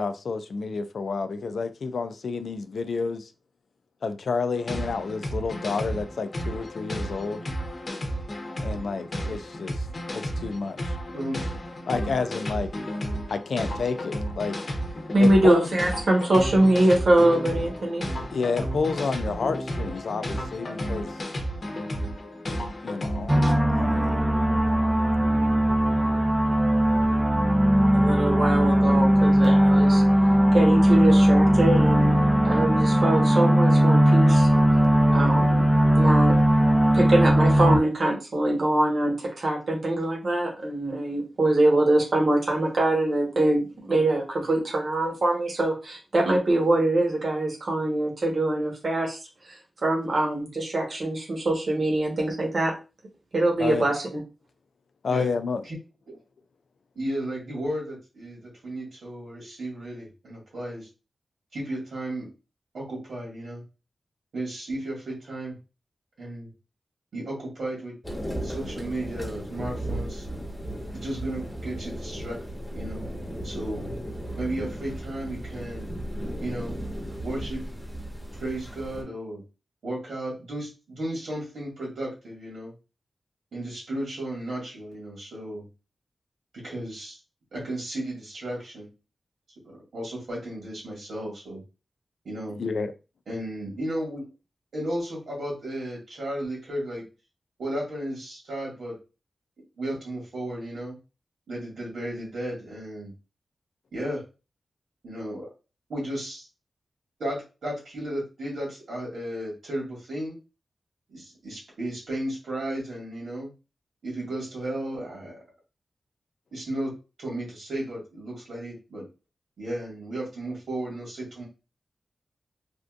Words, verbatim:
off social media for a while because I keep on seeing these videos of Charlie hanging out with his little daughter that's like two or three years old, and like it's just it's too much. Like as in like I can't take it. Like maybe don't say that's from social media for a little bit, Anthony. Yeah, it pulls on your heartstrings, obviously, because you know. A little while ago, because I was getting too distracted and I just felt so much more peace. Um, not picking up my phone and constantly going on TikTok and things like that. And I was able to spend more time with God, and it, it made a complete turnaround for me. So that might be what it is. God is calling you to doing a fast from um, distractions from social media and things like that. It'll be oh, a yeah. blessing. Oh yeah, much. Yeah, like the word that uh, that we need to receive really and apply is keep your time occupied, you know. Because if you have free time and you're occupied with social media or smartphones, it's just gonna get you distracted, you know. So maybe you have free time, you can, you know, worship, praise God, or work out, do, doing something productive, you know, in the spiritual and natural, you know. So because I can see the distraction, so also fighting this myself, so you know, yeah, and you know, and also about uh, Charlie Kirk, like what happened is sad, but we have to move forward, you know, let the dead bury the dead, and yeah, you know, we just that that killer that did that uh, uh, terrible thing is, is is paying his price, and you know, if he goes to hell, uh, it's not to me to say, but it looks like it, but yeah, and we have to move forward, not say too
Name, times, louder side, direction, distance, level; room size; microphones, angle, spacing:
voice 1, 0.0-3.3 4.0-7.4 8.6-9.9 10.1-10.9 11.9-12.7 13.3-14.6 15.2-15.7 18.3-21.2 22.8-23.4 23.7-24.2 53.6-53.9 55.0-55.6 92.6-92.9, left 4 dB, 75° left, 0.3 m, -30 dB
sound 1, 4.6-23.5, equal, 50° left, 0.7 m, -33 dB
voice 2, 15.1-18.0 27.9-30.0 30.5-34.5 35.1-35.7 35.9-36.4 36.9-49.2 49.5-52.7 53.3-54.2, right 1 dB, 60° right, 1.1 m, -23 dB
sound 2, 23.3-37.8, equal, 10° right, 0.4 m, -19 dB
voice 3, 56.9-60.9 61.5-62.3 62.7-63.6 64.3-65.5 66.2-66.5 67.1-67.9 68.4-70.2 70.9-73.0 73.4-73.9 74.4-75.9 76.4-76.8 77.2-77.6 78.4-79.4 79.8-82.7 83.5-85.6 86.5-87.2 87.5-88.9 89.6-91.6 92.2-92.6 93.3-94.3 94.7-97.0 97.6-99.0 99.8-101.0 101.5-103.1 103.9-104.2 105.0-105.5 105.9-106.5 107.2-110.4 111.1-113.5 114.0-115.4 116.5-116.9 117.2-119.0 119.6-121.5, right 1 dB, 85° right, 1.7 m, -34 dB
sound 3, 68.0-79.0, right 1 dB, 5° left, 1.1 m, -35 dB
3.4 x 2.5 x 2.4 m
wide cardioid pair, 105°, 0 cm